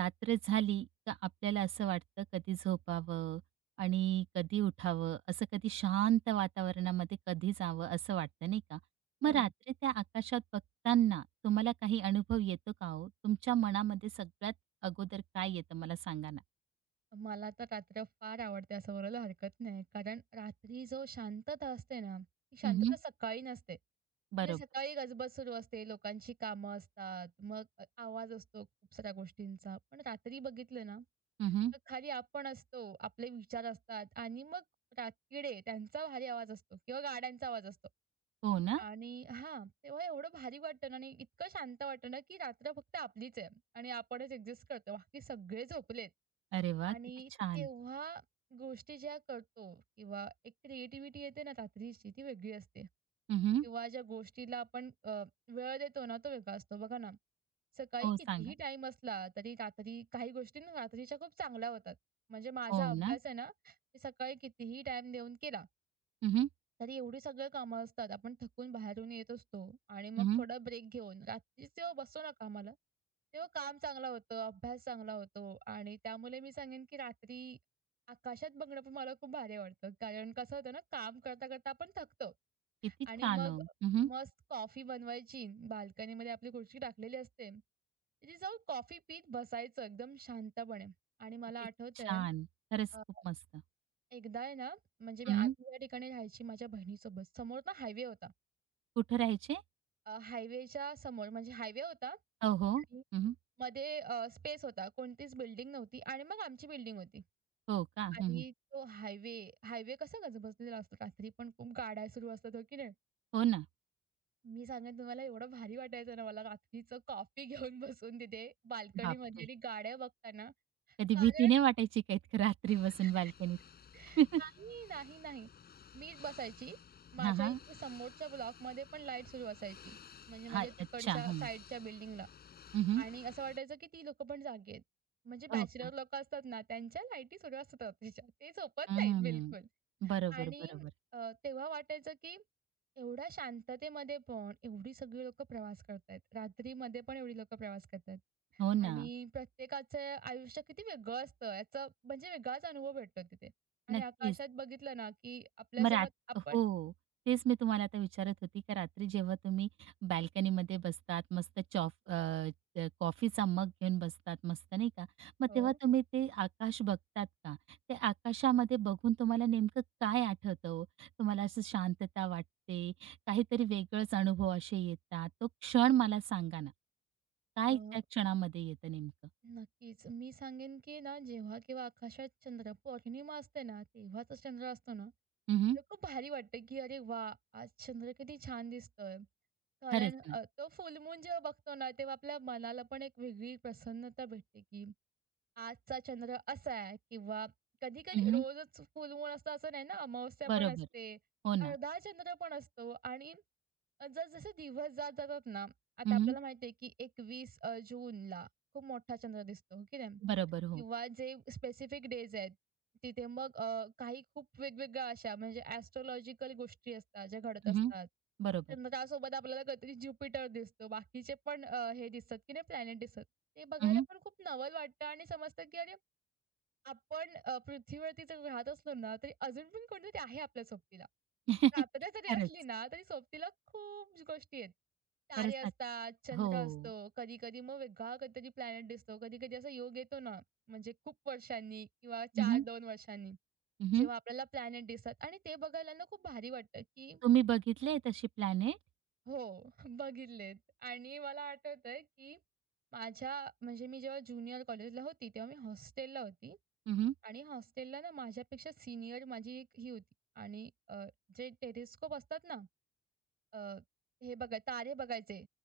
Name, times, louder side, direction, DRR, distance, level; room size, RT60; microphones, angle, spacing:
voice 1, 0.0-3.4 3.8-8.8 9.2-9.5 9.8-14.5 14.8-16.4 22.6-23.0 24.3-24.6 31.4-31.7 38.4-38.8 46.5-46.9 47.4-47.7 53.3-53.6 58.0-58.5 62.7-63.2 66.2-66.5 70.2-70.4 82.8-82.9 83.2-84.1 91.9-93.0 93.2-93.6 95.3-95.5 99.0-99.6 102.4-102.8 103.1-103.3 107.7-108.4 113.3-113.7 119.0-119.5 121.0-123.6 124.2-124.4 127.2-127.6 130.5-130.7 131.0-131.5 132.7-133.0 135.5-135.9 138.9-139.5 140.0-140.9 148.6-149.1 153.9-154.3 155.8-156.1 156.3-156.9 157.3-158.3 158.7-169.7 170.0-176.7 177.6-179.1 185.5-185.8 189.9-190.4 198.1-198.4 200.5-200.9 201.4-201.7 206.0-206.3 210.2-210.8 217.6-217.9 218.4-218.6 223.8-224.0 231.5-231.7 232.3-232.5 235.4-235.7 236.3-236.9 242.4-242.6 243.8-244.1 247.2-248.8 256.9-257.1, right 12 dB, 80° right, 1.2 m, -33 dB
voice 2, 17.1-22.3 22.5-23.8 24.4-31.0 31.9-34.6 35.0-37.8 38.8-46.1 46.9-48.2 48.5-52.9 53.6-57.2 57.8-62.0 62.3-65.7 66.8-72.8 73.3-77.6 78.1-82.3 82.8-83.5 84.0-87.6 88.2-90.9 91.2-92.3 92.9-93.0 94.1-98.3 100.1-102.2 102.9-103.0 103.6-107.2 108.1-112.9 114.4-120.5 121.1-121.6 123.0-123.3 123.9-125.5 125.9-126.8 127.1-130.0 130.3-132.3 133.0-134.8 135.2-139.7 140.3-140.8 141.1-142.4 143.0-148.2 148.8-153.5 153.9-156.1 156.5-156.7 165.5-165.8 177.7-178.0 179.4-185.1 185.9-189.3 189.8-194.9 195.6-197.5 197.8-201.2 201.6-203.4 204.0-208.5 208.7-210.2 210.7-212.5 213.0-218.1 218.7-223.2 223.6-226.0 226.8-231.1 231.7-234.7 235.3-243.4 243.9-247.2 249.3-252.4 252.9-256.6 257.2-260.0 260.4-262.7 263.5-263.8 264.2-265.5, right 7 dB, 50° right, 6.1 m, -43 dB
Ocean / Boat Water vehicle, 122.7-133.6, left 7 dB, 50° left, 7.0 m, -56 dB
open air
cardioid pair, 90°, 20 cm